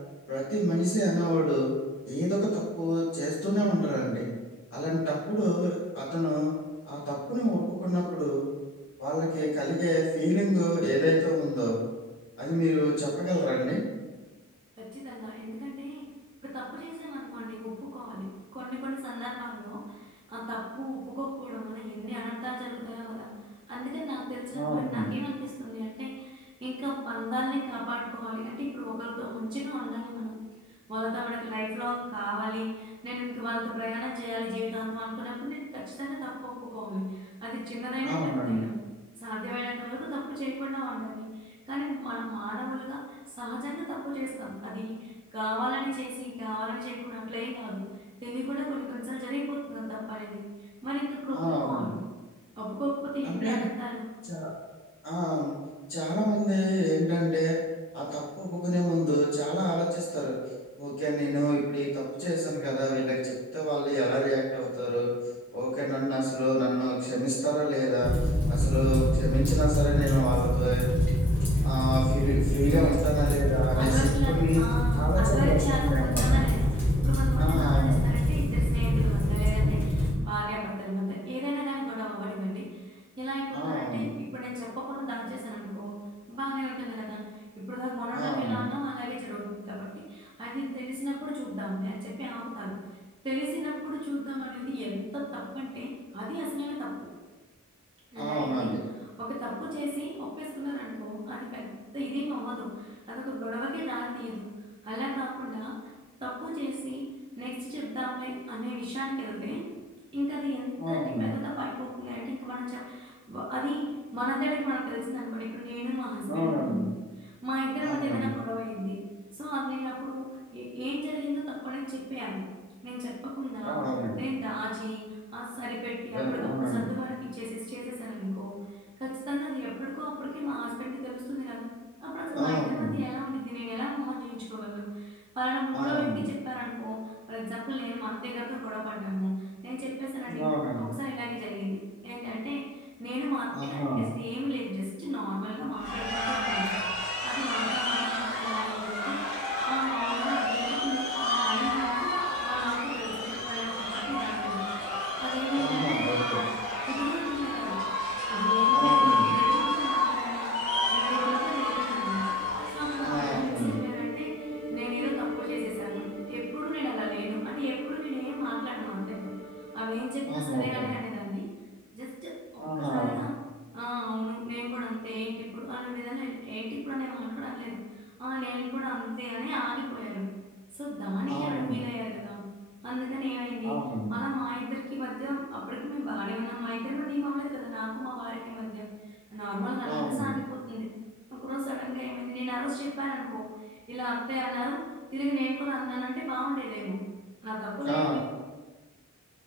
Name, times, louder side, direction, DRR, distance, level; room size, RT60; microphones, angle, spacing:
voice 1, 0.3-1.7 2.0-4.3 4.7-6.5 6.8-8.4 9.0-11.8 12.4-13.8 24.5-25.1 38.0-38.6 51.3-51.9 53.2-53.6 54.3-54.5 55.0-55.5 55.9-57.6 57.9-60.3 60.8-65.1 65.5-68.1 68.5-70.9 71.6-74.6 74.9-76.4 77.3-78.0 83.5-84.1 88.1-88.6 98.2-98.8 110.8-111.3 116.3-116.9 117.8-118.3 123.6-124.2 126.1-126.8 132.3-133.0 135.7-136.3 140.3-140.8 143.5-144.1 155.5-156.4 158.7-159.3 163.0-163.7 170.2-170.9 172.6-173.2 181.3-181.8 183.6-184.2 189.8-190.3 197.8-198.2, equal, 70° left, -10 dB, 1.0 m, -28 dB
voice 2, 14.8-16.1 16.4-23.3 23.7-30.4 30.9-38.7 39.2-47.8 48.2-52.0 52.6-54.1 72.6-73.0 73.7-86.0 86.3-92.7 93.2-97.1 98.1-104.5 104.8-105.9 106.2-107.1 107.4-109.7 110.1-116.9 117.2-119.0 119.3-122.5 122.8-131.7 132.0-140.5 140.8-152.1 152.4-154.6 155.2-156.5 156.9-157.8 158.3-162.4 162.7-169.3 169.7-171.5 171.9-173.4 173.7-180.3 180.7-182.5 182.8-183.8 184.1-188.9 189.3-190.9 191.3-194.8 195.1-197.0 197.4-198.2, equal, 20° right, -7 dB, 0.6 m, -35 dB
Fire, 68.0-80.1, equal, 10° left, 1.1 m, -25 dB
sound 1, 145.8-163.8, left 2 dB, 40° left, 1.4 m, -29 dB
sound 2, 162.2-170.0, equal, 65° right, 1.2 m, -39 dB
3.4 x 2.7 x 3.4 m, 1.2 s
head